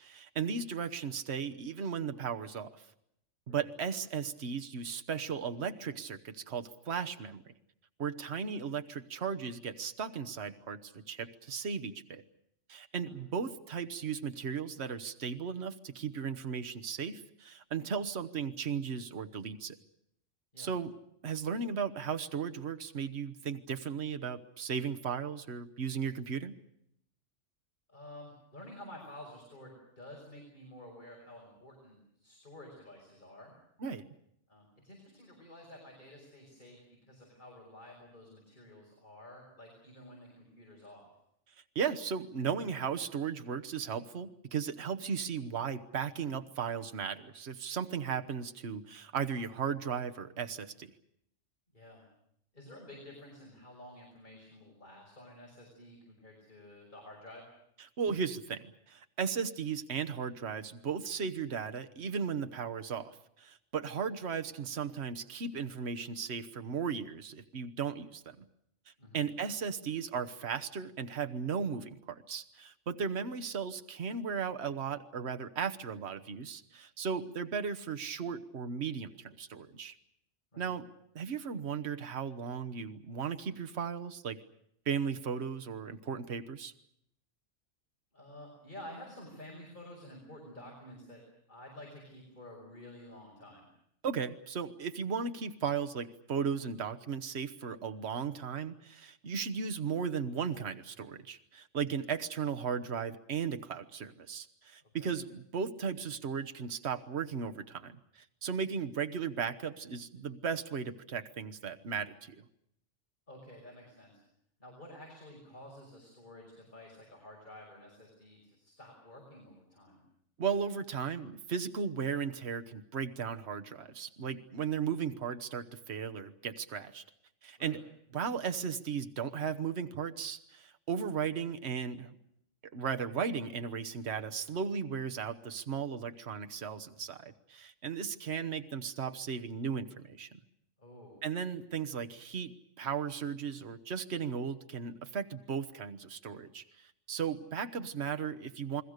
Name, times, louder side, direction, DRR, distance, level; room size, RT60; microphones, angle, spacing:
voice 1, 0.0-2.7 3.5-7.5 8.0-12.2 12.7-19.8 20.6-20.9 21.2-26.5 33.8-34.1 41.7-50.9 58.0-68.5 68.9-79.9 80.6-80.9 81.1-84.4 84.9-86.7 94.0-112.4 120.4-127.0 127.4-127.8 128.1-132.2 132.7-140.4 141.2-148.8, right 6 dB, 65° right, 8 dB, 1.4 m, -36 dB
voice 2, 27.9-33.6 34.5-41.1 51.7-52.0 52.5-57.4 69.0-69.3 80.5-80.7 88.1-91.2 91.5-93.7 104.8-105.1 113.3-114.2 114.6-120.0 127.6-127.8 140.8-141.2, left 1 dB, 40° left, -1 dB, 6.1 m, -51 dB
29.5 x 21.0 x 6.6 m, 0.75 s
omnidirectional pair, 1.2 m